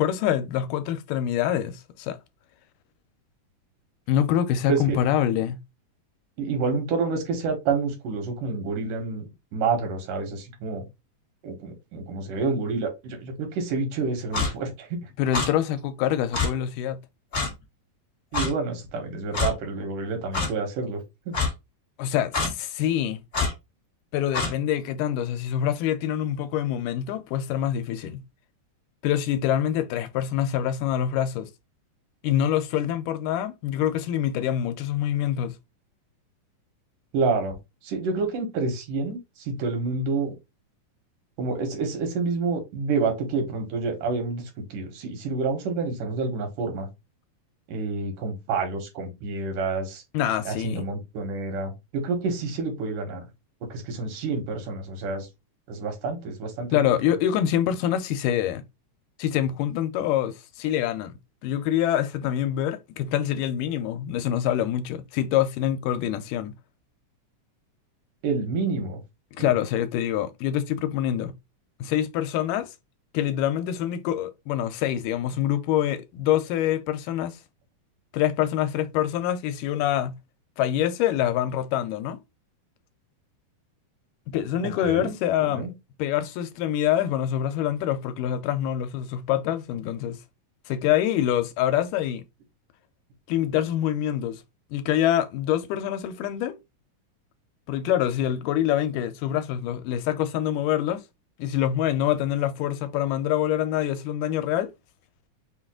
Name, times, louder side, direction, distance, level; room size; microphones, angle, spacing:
voice 1, 0.0-2.2 4.1-5.6 15.2-17.0 22.0-23.2 24.1-28.2 29.0-31.5 32.2-35.5 50.1-50.9 56.7-58.6 59.2-61.1 61.4-66.5 69.4-71.3 71.8-72.7 73.1-77.4 78.1-80.2 80.6-82.2 84.3-85.7 86.0-90.2 90.7-92.2 93.3-94.4 94.7-96.6 97.7-101.0 101.4-104.7, left 11 dB, 90° left, 2.2 m, -25 dB
voice 2, 6.4-9.2 9.5-10.8 11.4-14.9 18.3-21.0 21.3-21.4 37.1-37.6 37.8-39.2 39.5-40.3 41.4-44.4 44.7-46.9 47.7-50.0 50.5-53.2 53.7-55.3 55.7-56.9 68.2-69.0 69.4-69.5 84.8-85.1 85.4-85.7, right 4 dB, 80° right, 2.8 m, -28 dB
Clock, 14.3-14.5 15.3-15.5 16.3-16.5 17.3-17.5 18.3-18.5 19.3-19.5 20.3-20.5 21.3-21.5 22.3-22.5 23.3-23.5 24.3-24.5, left 4 dB, 35° left, 1.0 m, -25 dB
5.6 x 2.4 x 3.6 m
omnidirectional pair, 3.7 m